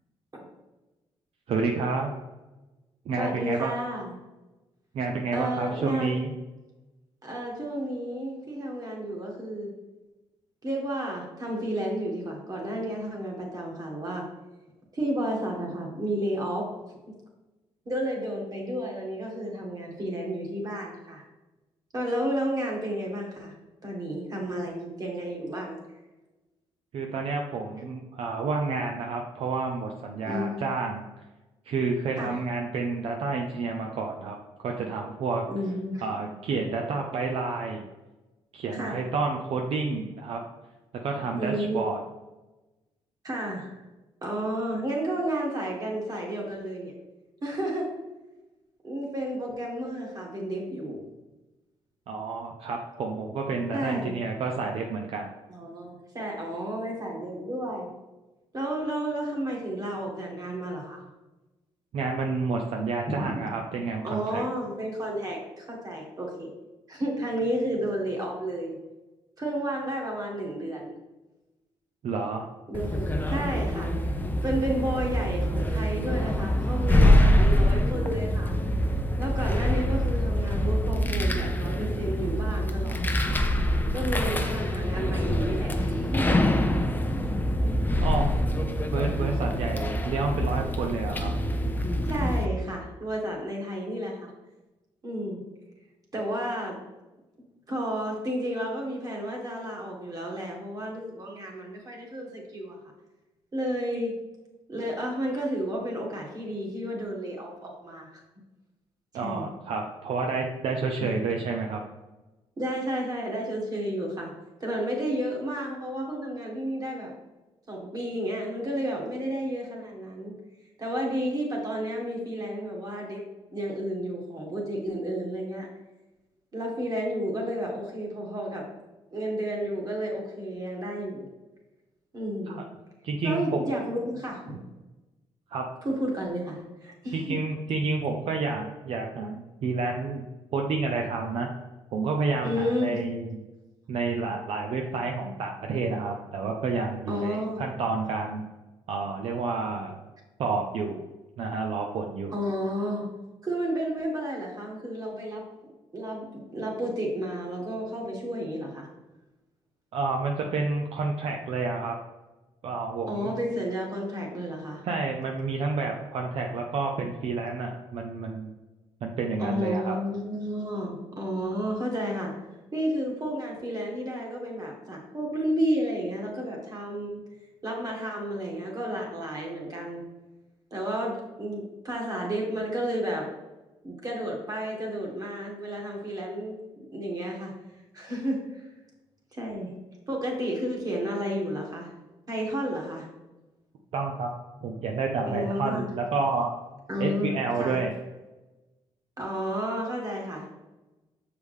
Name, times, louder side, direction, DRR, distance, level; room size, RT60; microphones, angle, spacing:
voice 1, 1.5-2.1 3.1-3.7 4.9-6.3 26.9-31.0 31.7-35.4 36.0-37.8 38.5-40.4 41.0-42.0 52.1-55.3 61.9-64.4 72.0-72.5 88.0-91.3 109.1-111.8 132.5-132.6 133.0-133.6 135.5-135.7 137.1-140.2 140.5-141.5 141.9-143.4 143.9-148.4 148.9-150.0 150.4-151.0 151.4-152.3 159.9-162.0 162.6-163.3 164.8-168.5 169.0-170.0 193.9-194.3 194.6-196.5 197.0-197.9, right 4 dB, 70° right, 2 dB, 0.7 m, -30 dB
voice 2, 3.2-4.1 5.3-6.2 7.2-9.7 10.6-14.2 14.9-16.7 17.9-21.2 21.9-23.5 23.8-25.8 30.3-30.6 32.2-32.4 35.5-36.1 38.7-39.0 41.4-41.9 43.2-43.8 44.2-46.9 47.4-47.9 48.8-51.0 53.7-54.1 55.5-57.9 58.5-61.0 63.1-63.5 64.0-66.5 66.9-68.8 69.4-70.9 72.7-74.1 74.4-78.5 79.2-83.1 83.9-86.4 92.1-94.3 95.0-95.4 96.1-96.8 97.7-102.8 103.5-104.1 104.7-108.2 109.1-109.5 111.0-111.1 112.6-114.3 114.6-117.1 117.7-120.3 120.8-123.3 123.5-125.7 126.5-128.6 129.1-131.3 132.1-132.6 133.2-134.6 135.8-137.4 142.4-143.0 147.1-147.6 152.3-153.1 153.4-155.4 155.9-156.2 156.5-158.9 163.1-164.8 169.4-172.3 172.7-177.2 177.6-180.0 180.7-183.2 183.8-187.5 187.9-188.7 189.3-189.7 190.1-191.9 192.3-193.1 195.3-195.9 196.9-197.3 197.6-197.8 199.2-200.5, equal, 35° right, -1 dB, 2.0 m, -31 dB
sound 1, 72.7-92.5, equal, 20° left, 0.7 m, -25 dB
6.4 x 4.8 x 3.6 m, 1.1 s
cardioid pair, 85°, 11 cm